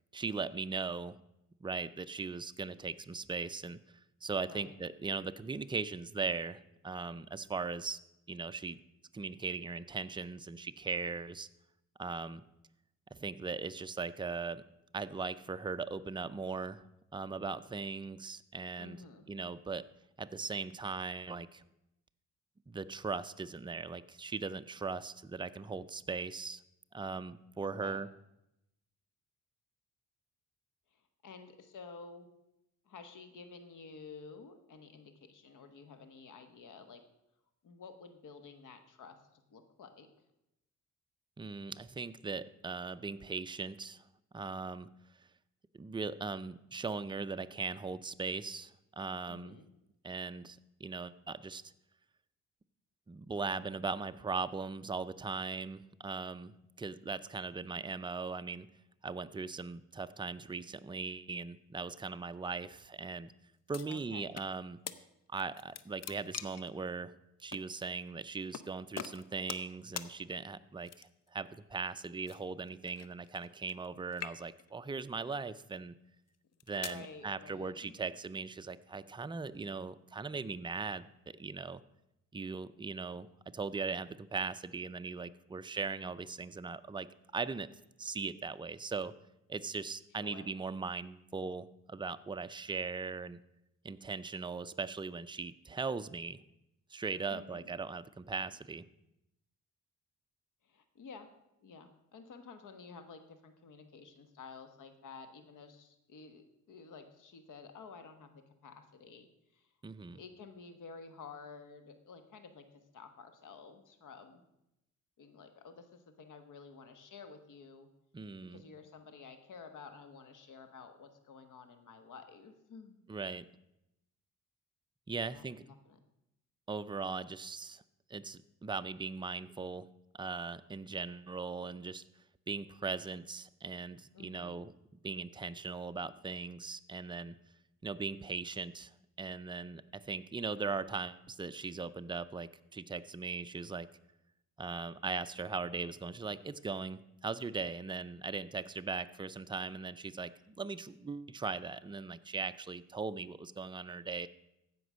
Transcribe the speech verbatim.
she let me know, right, that she was gonna take some space, and so I think that, you know, the communication's there, um, as far as, you know, she's communicating her intentions and she cares. Um, I think that it's just like, uh, I'd like for her to open up more, um, about things and, Mhm. you know, but at the same time, like, the trust isn't there. Like, she doesn't trust that I can hold space, um, for Right. her. And so has she given you any indication or do you have any idea like what would building that trust look like? Mm, I think that, uh, being patient, um, real um, showing her that I can hold space, um, Mhm. and, you know, not just blabbing about my problems all the time, um, because that's kind of been my M O. I mean, I went through some tough times recently, and that was kind of my life. And for me, Okay. um, I, I like we had this moment where she was saying that she was going through some things, and she didn't ha- like have the capacity to hold anything. And then I kind of came over, and I was like, "Well, here's my life." And then Right, right. afterwards, she texted me and she's like, "I kinda, you know, kinda made me mad that, you know, you you know, I told you I didn't have the capacity, and then you, like, were sharing all these things," and I like, I didn't see it that way. So, it's just I need to be Sure. more mindful about what I share and intentional, especially when she tells me straight up, like, I Mhm. don't have the capacity. Yeah. Yeah. And sometimes when you have like different communication styles like that, even though sh- it, it- like she said, "Oh, I don't have the capacity." Mhm. It can be very hard like kind of like to stop ourselves from being like, "Oh, this is the thing I really want to share with you because Mm. you're somebody I care about and I want to share about what's going on in my life." Right. Yeah, I Yeah, think definitely. overall, I just it's about me being mindful, uh, in general and just being present and, you Mhm. know, being intentional about things and then, you know, being patient. And then I think, you know, there are times that she's opened up, like she texted me, she was like, um, I asked her how her day was going. She's like, "It's going. How's your day?" And then I didn't text her back for some time. And then she's like, "Let me tr- try that." And then like she actually told me what was going on in her day.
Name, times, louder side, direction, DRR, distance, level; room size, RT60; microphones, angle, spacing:
voice 1, 0.1-1.2 1.6-3.8 4.2-8.0 8.3-8.8 9.1-11.5 12.0-12.4 13.1-14.6 14.9-16.8 17.1-19.0 19.3-19.9 20.2-21.6 22.7-26.6 26.9-28.1 41.4-44.0 44.3-44.9 45.7-49.6 50.0-51.6 53.1-58.7 59.0-63.3 63.7-64.8 65.3-67.1 67.4-76.0 76.7-81.0 81.4-81.8 82.3-83.3 83.5-87.1 87.3-87.7 88.0-89.1 89.5-93.4 93.8-96.4 96.9-98.8 109.8-110.2 118.1-118.6 123.1-123.5 125.1-125.6 126.7-127.8 128.1-129.9 130.1-132.0 132.5-134.7 135.0-137.4 137.8-138.9 139.2-143.9 144.6-150.3 150.6-154.3, right 4 dB, 15° right, 11 dB, 0.4 m, -39 dB
voice 2, 4.3-4.7 18.8-19.2 27.6-28.0 30.9-32.3 32.8-37.0 37.6-40.1 49.3-49.7 63.9-64.3 76.7-78.0 90.2-90.5 97.3-97.7 100.6-101.3 101.6-109.7 110.1-114.4 115.2-117.9 118.5-123.0 125.3-126.0 134.1-134.6, left 5 dB, 70° left, 8 dB, 1.3 m, -52 dB
sound 1, 63.7-64.5 64.9-65.0 65.4-66.7 67.5-67.6 68.5-68.7 69.0-69.7 70.0-70.1 70.8-71.3 72.3-73.9 74.1-74.7 75.4-75.7 76.3-77.0, left 9 dB, 55° left, 0.6 m, -43 dB
15.0 x 5.2 x 6.2 m, 0.87 s
cardioid pair, 95°, 32 cm